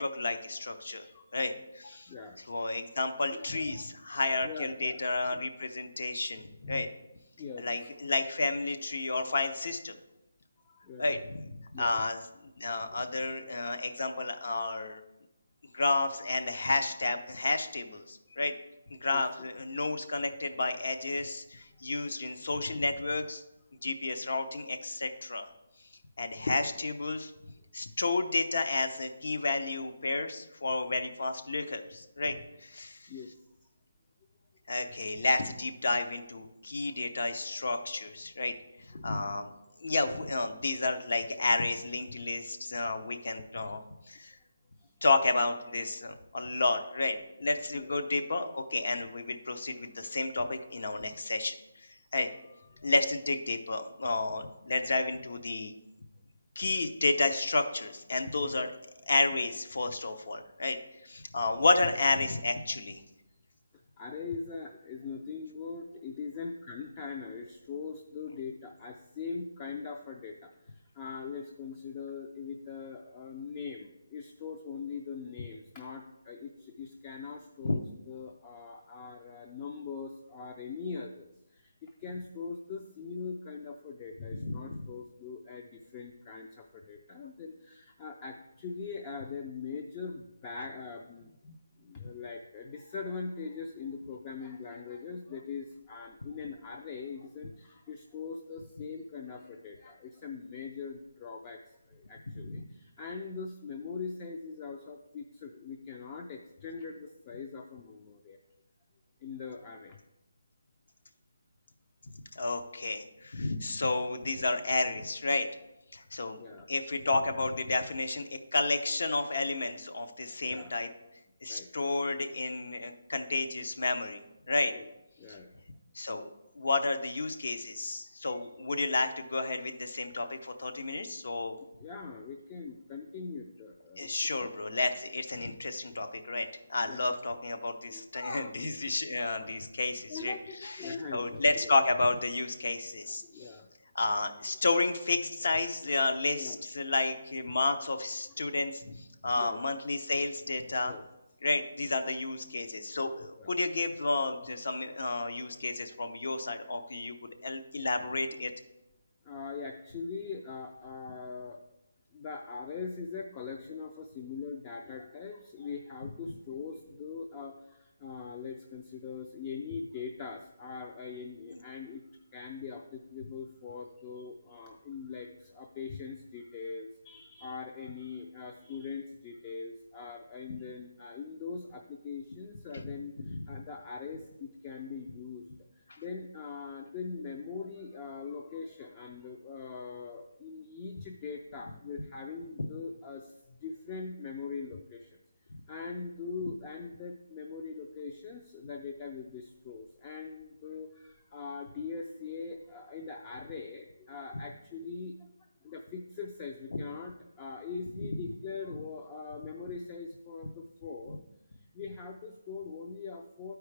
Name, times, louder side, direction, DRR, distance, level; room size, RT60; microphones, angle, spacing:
voice 1, 0.0-1.0 1.3-2.1 2.5-6.9 7.6-10.0 11.0-11.4 11.8-12.2 12.6-15.0 15.7-18.5 18.9-23.4 23.8-25.5 26.2-27.3 27.7-33.1 34.7-38.5 38.9-39.5 39.8-44.4 45.0-51.5 52.1-52.3 52.8-55.7 56.6-58.7 59.1-60.8 61.0-63.0 77.6-77.8 84.3-84.8 102.4-102.6 112.3-115.5 115.9-116.4 116.7-120.9 121.4-124.7 125.9-126.3 126.6-131.6 134.0-140.4 140.6-143.2 143.9-150.9 151.4-158.5 171.5-171.6 182.8-182.9 183.3-183.4 206.7-206.8 211.1-211.2, left 3 dB, 60° left, 7 dB, 0.7 m, -31 dB
voice 2, 0.9-1.5 1.8-2.4 3.3-3.9 4.4-5.4 6.6-6.9 7.4-7.9 10.6-11.2 11.7-12.1 14.2-14.3 16.4-16.5 19.1-19.5 33.1-33.4 36.9-37.0 38.9-39.1 44.8-44.9 47.7-47.9 50.9-51.0 51.9-52.0 52.7-52.8 63.7-108.4 109.2-110.0 116.4-116.7 120.4-120.8 121.5-121.7 124.7-124.9 125.2-125.5 128.2-128.4 131.8-134.5 136.9-137.0 137.9-138.5 140.1-141.7 143.1-143.7 146.4-146.6 148.4-148.5 149.4-149.6 150.8-151.0 153.4-153.5 159.2-161.6 162.1-172.0 172.3-185.4 185.7-195.2 195.7-205.1 205.6-211.2 211.7-213.6, left 5 dB, 20° left, 2 dB, 0.4 m, -42 dB
12.0 x 4.7 x 3.3 m, 0.91 s
hypercardioid pair, 170°, 0 cm